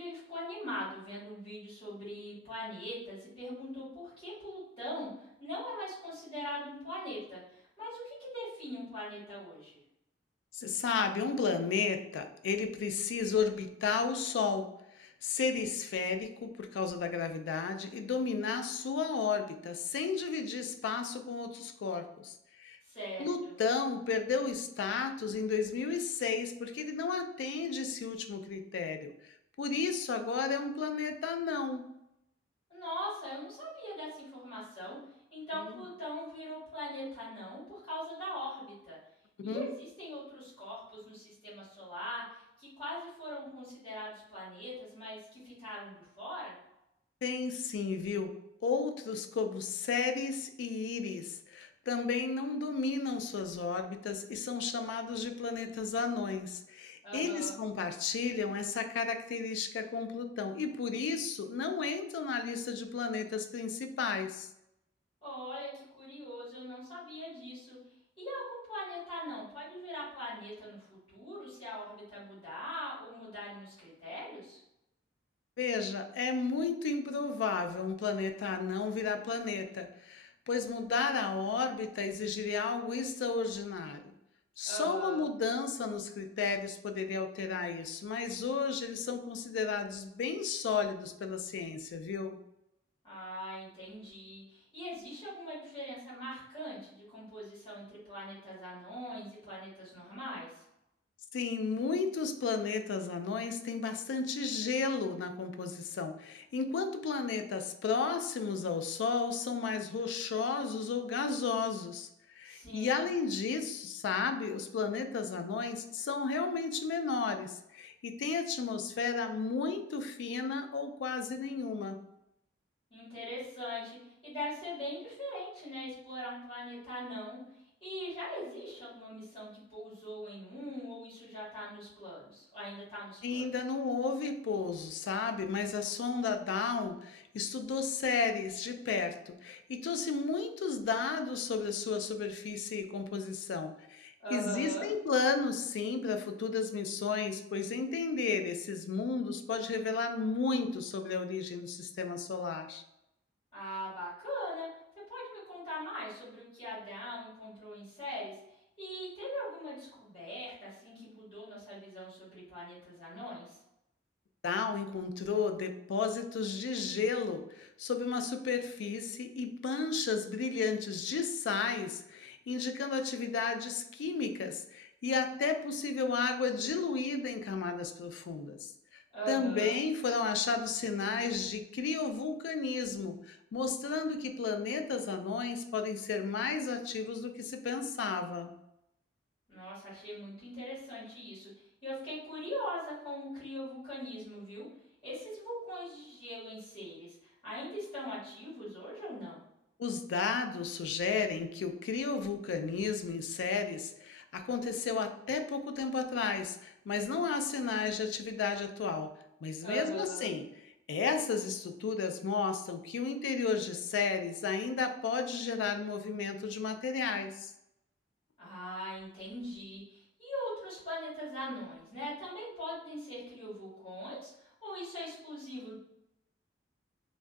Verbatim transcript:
Ele ficou animado vendo um vídeo sobre planetas e perguntou por que Plutão não é mais considerado um planeta. Mas o que que define um planeta hoje? Você sabe, um planeta, ele precisa orbitar o Sol, ser esférico por causa da gravidade e dominar sua órbita, sem dividir espaço com outros corpos. Certo. Plutão perdeu o status em dois mil e seis porque ele não atende esse último critério. Por isso, agora é um planeta não. Nossa, eu não sabia dessa informação. Então, hum. Plutão virou planeta não por causa da órbita. E hum. existem outros corpos no sistema solar que quase foram considerados planetas, mas que ficaram de fora? Tem sim, viu? Outros como Ceres e Íris também não dominam suas órbitas e são chamados de planetas anões. Eles Aham. compartilham essa característica com Plutão e por isso não entram na lista de planetas principais. Olha que curioso, eu não sabia disso. E algum planeta não pode virar planeta no futuro se a órbita mudar ou mudarem os critérios? Veja, é muito improvável um planeta anão virar planeta, pois mudar a órbita exigiria algo extraordinário. Só uma Aham. mudança nos critérios poderia alterar isso, mas hoje eles são considerados bem sólidos pela ciência, viu? Ah, entendi. E existe alguma diferença marcante de composição entre planetas anões e planetas normais? Sim, muitos planetas anões têm bastante gelo na composição, enquanto planetas próximos ao Sol são mais rochosos ou gasosos. E Sim. além disso, sabe, os planetas anões são realmente menores e têm atmosfera muito fina ou quase nenhuma. Interessante. E deve ser bem diferente, né, explorar um planeta anão. E já existe alguma missão que pousou em um, ou isso já está nos planos? Ou ainda está nos Ainda planos? não houve pouso, sabe? Mas a sonda Dawn estudou Ceres de perto e trouxe muitos dados sobre a sua superfície e composição. Aham. Existem planos, sim, para futuras missões, pois entender esses mundos pode revelar muito sobre a origem do sistema solar. Ah, bacana! Você pode me contar mais sobre o que a Dawn encontrou em séries? E teve alguma descoberta assim que mudou nossa visão sobre planetas anões? Dow encontrou depósitos de gelo sob uma superfície e manchas brilhantes de sais, indicando atividades químicas e até possível água diluída em camadas profundas. Aham. Também foram achados sinais de criovulcanismo, mostrando que planetas anões podem ser mais ativos do que se pensava. Nossa, achei muito interessante isso. E eu fiquei curiosa com o criovulcanismo, viu? Esses vulcões de gelo em Ceres ainda estão ativos hoje ou não? Os dados sugerem que o criovulcanismo em séries aconteceu até pouco tempo atrás, mas não há sinais de atividade atual. Mas mesmo Aham. assim, essas estruturas mostram que o interior de séries ainda pode gerar movimento de materiais. Ah, entendi. E outros planetas anões, né? Também podem ser criovulcões ou isso é exclusivo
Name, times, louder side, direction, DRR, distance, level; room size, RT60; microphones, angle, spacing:
voice 1, 0.0-9.8 22.8-23.5 32.7-35.0 35.3-39.0 39.4-46.5 57.0-57.6 65.2-67.8 68.2-74.6 84.7-85.2 93.0-100.6 112.5-113.0 122.9-127.4 127.8-133.5 144.2-144.9 153.5-154.7 155.1-158.4 158.8-163.6 179.1-179.8 189.5-191.5 191.8-194.7 195.0-199.4 209.6-210.3 218.4-225.8, equal, 30° left, -8 dB, 1.5 m, -42 dB
voice 2, 10.5-14.7 15.0-22.3 22.6-22.8 23.2-29.1 29.6-31.8 35.6-35.8 39.4-39.7 47.2-48.3 48.6-64.5 75.6-84.1 84.6-92.4 101.3-112.1 112.4-122.0 133.2-152.8 164.4-179.0 179.3-188.5 199.8-209.1 209.4-210.4 210.9-217.5, left 5 dB, 80° left, 7 dB, 0.3 m, -33 dB
2.5 x 2.2 x 2.2 m, 0.82 s
head